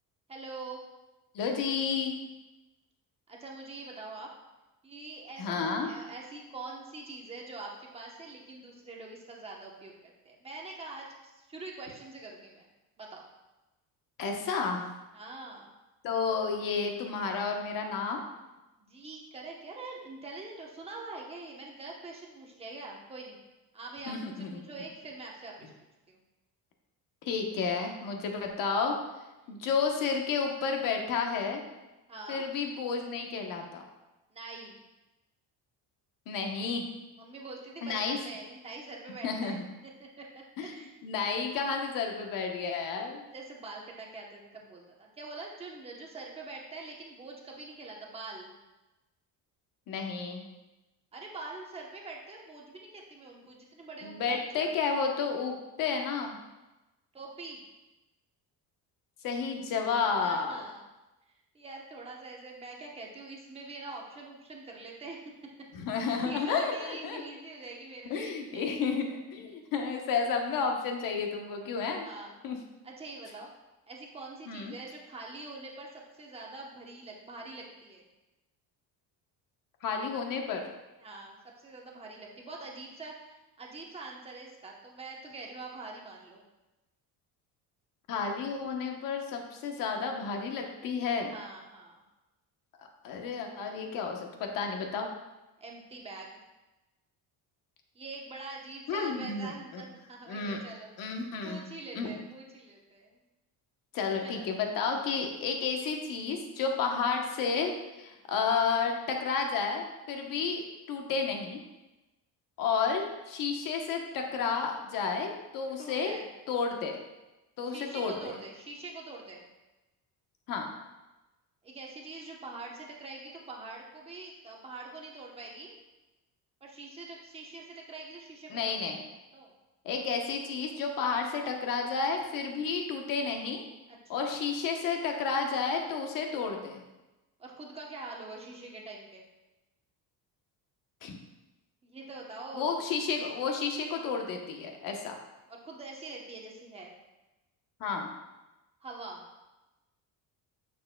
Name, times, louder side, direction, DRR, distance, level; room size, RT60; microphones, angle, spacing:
voice 1, 0.3-0.8 3.3-4.3 4.8-12.7 13.0-13.2 15.1-15.7 18.8-23.4 23.7-25.7 26.1-26.2 29.4-29.6 32.1-32.4 34.3-34.8 37.2-39.6 40.0-41.0 43.3-48.5 51.1-54.7 57.1-57.6 60.2-60.8 61.5-65.2 66.2-68.3 72.0-72.4 72.8-73.5 73.9-78.1 81.0-81.4 81.6-86.4 91.3-92.0 95.6-96.4 97.9-100.9 101.4-103.2 104.2-104.5 110.3-110.4 115.8-116.3 117.7-119.5 121.6-125.7 126.6-128.9 129.3-129.5 133.9-134.2 137.4-139.2 141.8-142.8 145.5-146.9 148.8-149.2, right 3 dB, 15° right, -1 dB, 0.9 m, -44 dB
voice 2, 1.3-2.1 5.4-5.9 14.2-14.9 16.0-18.2 24.1-24.6 27.2-29.0 29.5-31.6 32.3-33.8 36.3-36.9 37.8-38.2 39.2-39.6 40.6-40.7 41.0-43.2 49.9-50.4 54.0-56.4 59.2-60.6 65.7-67.2 68.1-72.1 72.4-72.6 74.5-74.7 79.8-80.7 88.1-91.3 93.0-95.1 98.9-99.8 100.3-100.6 101.0-101.6 101.9-102.1 103.9-111.6 112.6-116.1 116.5-117.0 117.6-118.3 120.5-120.7 128.5-129.0 129.8-133.6 134.1-136.8 141.0-141.2 142.5-145.1 147.8-148.1, left 5 dB, 60° left, 3 dB, 1.0 m, -31 dB
8.5 x 6.4 x 2.2 m, 1.0 s
cardioid pair, 175°, 38 cm